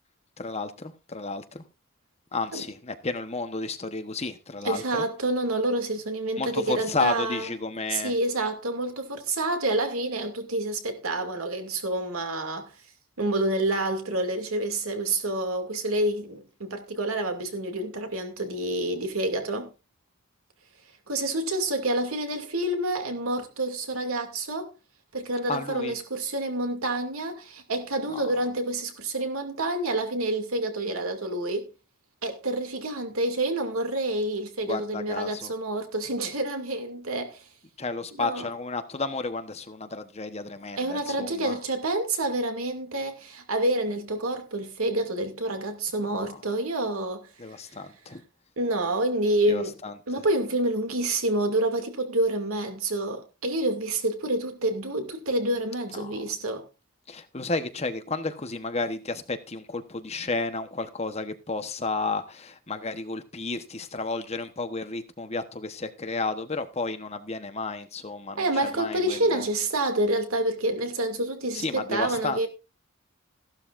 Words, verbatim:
Tra l'altro, tra l'altro. Anzi, è pieno il mondo di storie così, tra l'altro. Esatto, no, no, loro si sono inventati Molto che in forzato, dici, realtà sì, come... esatto, molto forzato e alla fine tutti si aspettavano che insomma, in un modo o nell'altro le ricevesse questo, questo lei in particolare aveva bisogno di un trapianto di, di fegato. Cos'è successo? Che alla fine del film è morto il suo ragazzo perché era andato Ah, a fare lui? un'escursione in montagna, è caduto No. durante questa escursione in montagna, alla fine il fegato gliel'ha dato lui. È terrificante, cioè io non vorrei il fegato del Guarda mio ragazzo caso. morto, sinceramente. Cioè, lo spacciano No. come un atto d'amore quando è solo una tragedia È tremenda, una tragedia, insomma. cioè pensa veramente avere nel tuo corpo il fegato del tuo ragazzo No. morto. Io Devastante. no, quindi... Ma Devastante. poi è un film lunghissimo, durava tipo due ore e mezzo. E io le ho viste pure tutte, e due, tutte le due ore e mezzo ho No. visto. Lo sai che c'è che quando è così magari ti aspetti un colpo di scena, un qualcosa che possa magari colpirti, stravolgere un po' quel ritmo piatto che si è creato, però poi non avviene mai, insomma, non Eh, ma c'è il colpo mai di scena c'è quel... stato in realtà perché nel senso tutti si Sì, ma aspettavano devastante. che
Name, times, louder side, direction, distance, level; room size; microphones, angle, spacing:
voice 1, 0.4-1.6 2.3-5.0 6.4-8.1 25.5-25.9 28.1-28.3 34.7-35.5 37.8-41.6 46.3-46.4 47.4-48.2 49.5-49.9 55.9-56.2 57.1-69.4 71.5-72.5, left 3 dB, 30° left, 1.1 m, -32 dB
voice 2, 4.6-7.5 7.9-12.7 13.2-19.7 21.1-24.7 25.1-31.7 32.2-37.4 38.1-38.5 40.8-47.3 48.6-49.7 50.1-56.7 68.4-72.5, right 1 dB, 90° right, 2.5 m, -28 dB
15.0 x 12.0 x 2.6 m
head